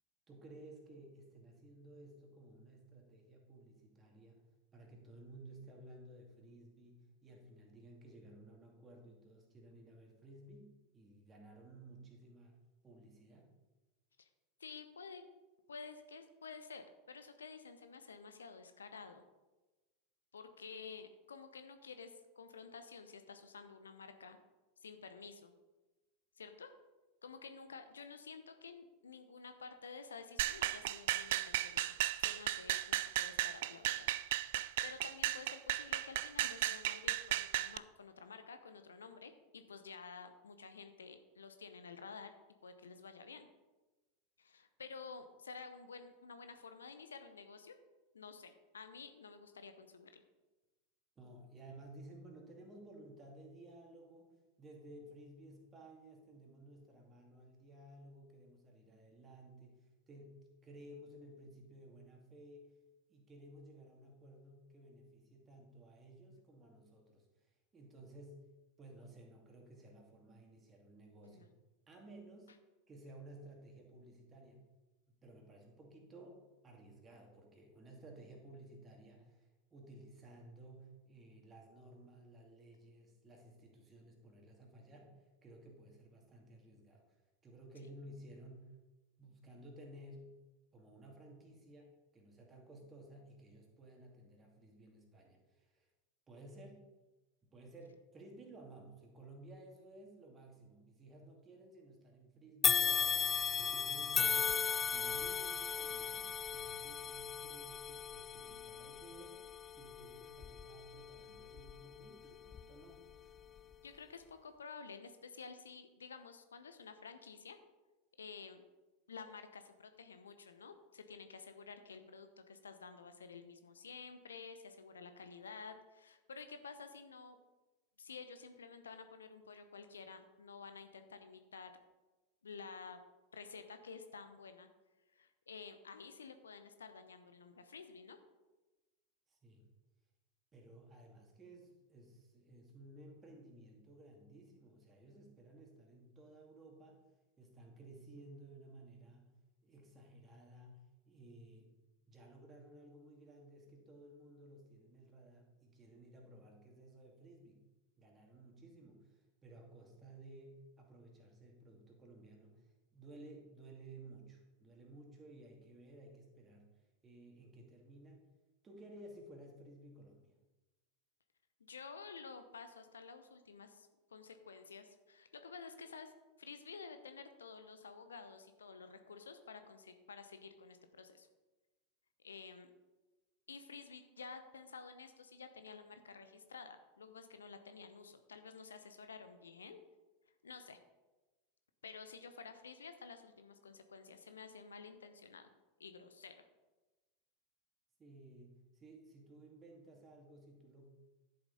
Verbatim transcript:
¿Tú crees que estén haciendo esto como una estrategia publicitaria para que todo el mundo esté hablando de frisbee y al final digan que llegaron a un acuerdo y todos quieran ir a ver frisbee y ganaron muchísima publicidad? Sí, puede, puede, que, puede ser, pero eso que dicen se me hace demasiado descarado, porque como que no quieres confrontación si estás usando una marca sin permiso, ¿cierto? Como que nunca, yo no siento que ninguna parte de esa decisión haya sido intencional, pero también puede ser posible que al final lo estén haciendo con otra marca, con otro nombre, y pues ya mucha gente los tiene en el radar y puede que les vaya bien. Pero ¿será un buen, una buena forma de iniciar un negocio? No sé, a mí no me gustaría consumirlo. No, y además dicen, bueno, tenemos voluntad de diálogo, desde Frisbee España extendemos nuestra mano al diálogo, queremos salir adelante, te- creemos en el principio de buena fe y queremos llegar a un acuerdo que beneficie tanto a ellos como a nosotros. Entonces, pues no sé, no creo que sea la forma de iniciar un negocio, a menos que sea una estrategia publicitaria. Pero me parece un poquito arriesgado, porque una estrategia publicitaria utilizando eh, las normas, las leyes, las instituciones, ponerlas a fallar, creo que puede ser bastante arriesgado. Yo creo que ellos lo Sí, hicieron buscando tener como una franquicia que no sea tan costosa y que ellos puedan atender a Frisbee en España. Puede ser, puede ser. Frisbee lo amamos. En Colombia eso es lo máximo. Mis hijas no quieren sino estar en Frisbee por ahora porque es una empresa divina de calidad que hace un producto excelente. Ahora hay que ver si lo que ellos están allá preparando es el mismo Frisbee. De pronto no. yo creo que es poco probable, en especial si, digamos, cuando es una franquicia, eh, la marca se protege mucho, ¿no? Se tiene que asegurar que el producto que estás dando va a ser el mismo siempre, se asegura la calidad, pero ¿y qué pasa si no, si ellos simplemente van a poner un pollo cualquiera, no van a intentar imitar la receta que es tan buena? Eh, ahí sí le pueden estar dañando el nombre a Frisbee, ¿no? Sí. Pero además que es, es, es un emprendimiento grandísimo, o sea, ellos esperan estar en toda Europa, están creciendo de una manera exagerada, eh, ya lograron algo muy grande, es que todo el mundo los tiene en el radar y quieren ir a probar qué es eso de frisbee. Ganaron muchísimo, pero a costa de aprovecharse del producto colombiano. Duele, duele mucho, duele mucho y hay que ver, hay que esperar eh, en qué termina. ¿Tú qué harías si fueras Frisbee Colombia? Yo lo paso hasta las últimas consecuencias. Lo que pasa es que, ¿sabes? Frisbee debe tener todos los abogados y todos los recursos para, conse- para seguir con este proceso. Em, y Frisbee ya ha pensado en esto, sí ya tenía la marca registrada. Lo que pasa es que no la tenía en uso. Tal vez no se asesoraron bien. No sé. Pero si yo fuera Frisbee, hasta las últimas consecuencias, se me hace malintencionado y grosero. Si, si, si tú inventas algo, si tú lo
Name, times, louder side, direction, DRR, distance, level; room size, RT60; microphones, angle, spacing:
voice 1, 0.3-4.4 4.7-12.6 12.8-13.5 51.2-54.3 54.6-62.7 63.1-68.5 68.8-71.5 71.9-72.5 72.9-74.6 75.2-87.0 87.4-88.8 89.2-90.4 90.7-95.9 96.3-96.8 97.4-109.4 109.7-113.0 139.3-139.6 140.5-147.0 147.4-149.4 149.6-151.7 152.1-157.6 158.0-166.7 167.0-168.3 168.6-170.4 198.0-200.9, right 1 dB, 20° right, 1 dB, 2.3 m, -56 dB
voice 2, 14.6-15.2 15.7-19.2 20.3-24.4 24.8-25.5 26.4-26.7 27.2-34.1 34.4-42.3 42.6-43.5 44.4-47.8 48.1-50.2 71.2-71.5 113.8-117.6 118.2-118.6 119.1-127.4 128.0-131.7 132.4-133.0 133.3-134.7 135.1-138.2 171.6-176.1 176.4-181.3 182.2-182.7 183.5-189.8 190.4-190.8 191.8-195.5 195.8-196.5, left 5 dB, 70° left, 9 dB, 0.7 m, -51 dB
sound 1, 30.4-37.8, right 15 dB, 55° right, 0.3 m, -35 dB
Old clock bell, 102.6-111.9 112.5-112.6 113.6-113.7, left 7 dB, 25° left, 0.4 m, -36 dB
11.5 x 7.0 x 4.0 m, 1.1 s
figure-of-eight pair, 85°, 0 cm